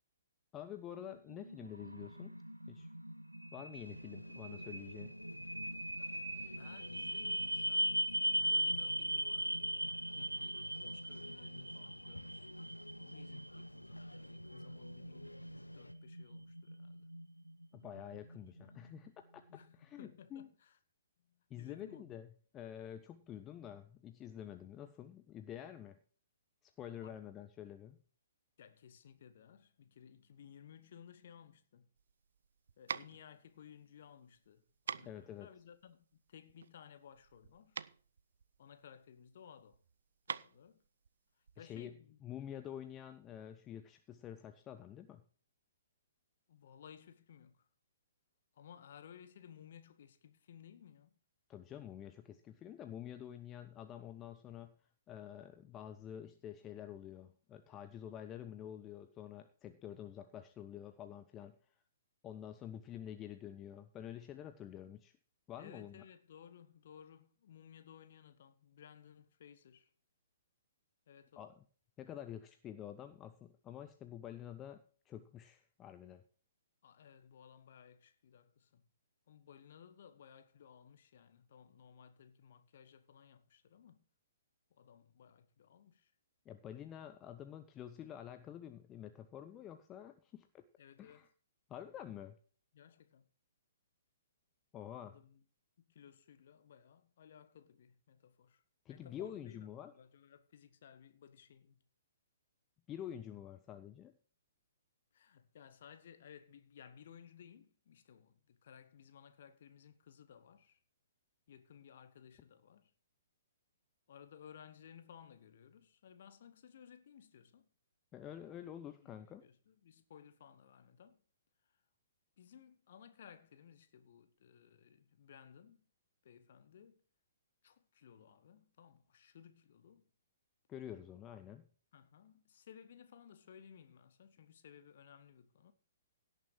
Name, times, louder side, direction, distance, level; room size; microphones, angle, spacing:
voice 1, 0.5-2.3 2.7-2.9 3.5-5.1 17.7-19.5 19.8-20.5 21.5-22.3 22.5-26.0 26.6-28.0 35.0-35.5 41.6-41.9 42.2-45.2 51.5-54.7 55.1-61.6 62.2-65.1 65.5-66.0 71.4-71.6 72.0-76.2 86.5-90.6 91.0-91.3 91.7-92.4 94.7-95.2 98.9-99.9 102.9-104.1 118.1-119.4 130.7-131.6, left 10 dB, 20° left, 0.7 m, -48 dB
sound 1, 0.9-19.0, equal, 85° right, 1.0 m, -40 dB
sound 2, 3.7-15.9, left 1 dB, 85° left, 0.8 m, -55 dB
voice 2, 6.6-8.1 8.3-9.7 10.1-17.1 18.3-18.9 19.5-20.8 21.2-22.1 27.0-27.3 28.6-31.9 32.8-37.8 38.6-39.8 40.3-40.8 41.6-42.2 46.5-47.6 48.5-51.2 65.6-69.9 71.1-71.5 76.8-78.8 79.3-84.0 84.7-86.1 90.8-91.3 92.7-93.3 95.0-95.4 95.9-98.6 98.9-101.8 105.1-110.8 111.5-112.9 114.1-117.7 118.9-121.2 122.4-125.8 126.2-127.0 127.6-130.0 131.9-135.7, left 8 dB, 50° left, 1.3 m, -58 dB
sound 3, 32.0-41.8, right 6 dB, 60° right, 0.5 m, -47 dB
17.0 x 6.8 x 4.7 m
figure-of-eight pair, 120°, 0 cm